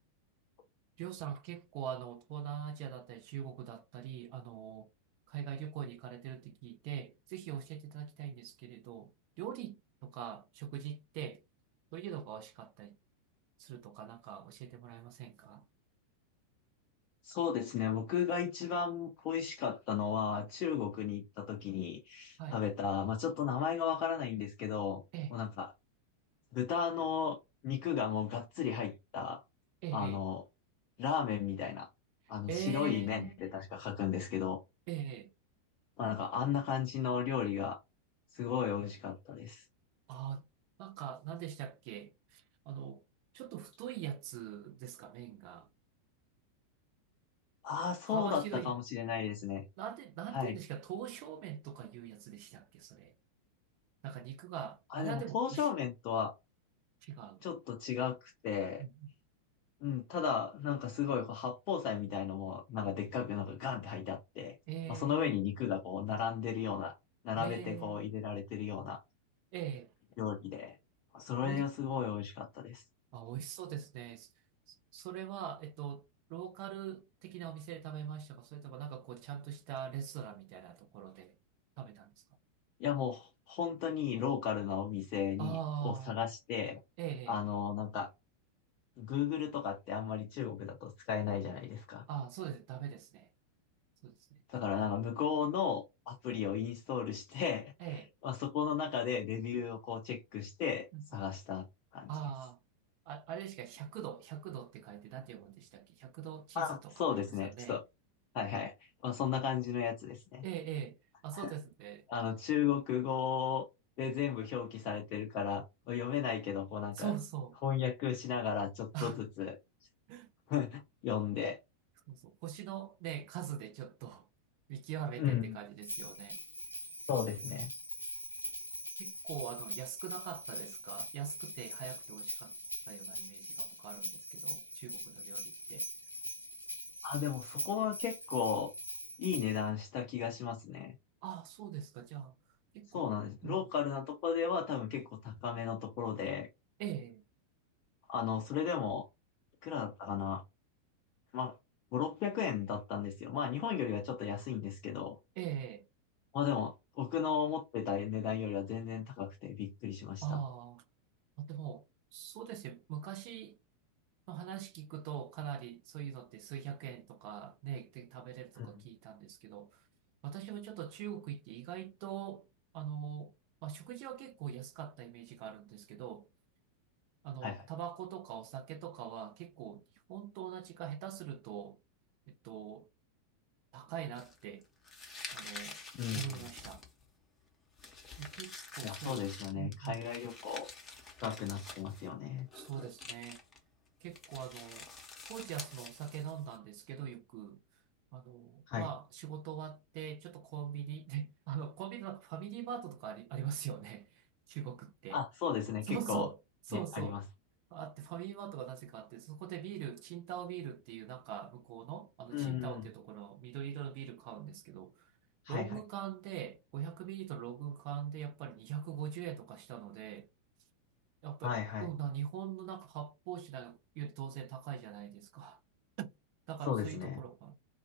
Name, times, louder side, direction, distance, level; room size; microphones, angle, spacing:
voice 1, 1.0-4.9 5.3-9.1 9.4-11.4 11.9-13.0 13.6-15.6 22.4-22.6 25.1-25.4 29.8-30.2 32.5-33.3 34.9-35.3 40.1-40.5 40.8-43.0 43.3-45.7 48.1-48.8 49.8-53.1 54.0-55.7 57.0-57.5 58.8-59.1 64.7-65.4 67.4-68.1 69.5-69.9 71.4-71.6 73.1-74.3 74.7-76.0 76.3-81.3 81.8-82.1 85.4-86.1 87.0-87.4 92.1-93.3 94.0-94.4 97.8-98.1 100.9-101.1 102.1-102.6 103.1-107.8 110.4-111.0 111.2-112.1 117.0-117.6 118.9-119.2 120.1-120.3 122.1-124.3 124.7-126.4 129.0-132.5 132.9-135.8 141.2-142.3 142.7-143.1 143.4-143.6 146.8-147.2 155.4-155.9 160.2-160.8 161.4-161.8 162.1-163.6 164.3-169.8 170.2-172.4 172.7-173.3 173.6-176.2 177.2-181.8 182.3-182.9 183.7-184.6 185.3-185.8 186.1-186.8 188.2-189.2 189.5-190.0 192.5-193.4 194.0-194.9 195.3-197.6 198.1-205.2 205.9-206.4 206.7-207.2 207.7-215.1 215.5-220.3 221.2-225.6 226.0-226.1 226.5-227.6, right 10 dB, 45° right, 0.5 m, -42 dB
voice 2, 17.2-25.0 25.3-25.7 26.5-27.4 27.6-29.4 29.9-30.4 31.0-31.9 32.3-34.6 36.0-37.8 38.3-39.6 47.6-49.7 50.3-50.6 54.9-56.3 57.4-58.8 59.8-64.6 64.9-66.9 67.2-69.0 70.2-70.8 71.1-72.8 82.8-85.6 85.8-86.8 87.3-88.1 89.0-92.0 94.5-100.9 101.1-101.7 101.9-102.1 106.6-107.8 108.3-110.4 111.3-111.5 112.1-113.7 114.0-117.1 117.6-119.5 120.5-121.6 125.2-125.6 127.1-127.7 137.0-138.7 139.2-141.0 142.9-146.5 148.1-149.0 149.6-150.4 151.3-151.6 151.9-155.2 156.3-160.2 168.6-168.7 177.4-177.6 185.9-186.5 188.8-190.7 191.2-192.5 198.7-198.9 205.1-206.3 206.7-207.2 212.3-212.8 215.4-215.8 221.4-221.9 226.6-227.2, left 8 dB, 40° left, 0.5 m, -35 dB
Bell, 125.8-139.6, equal, 90° left, 0.7 m, -42 dB
sound 1, 184.1-187.1 187.8-192.1 192.4-193.6 194.1-196.6, left 3 dB, 20° left, 0.9 m, -48 dB
2.4 x 2.3 x 2.8 m
figure-of-eight pair, 90°, 0 cm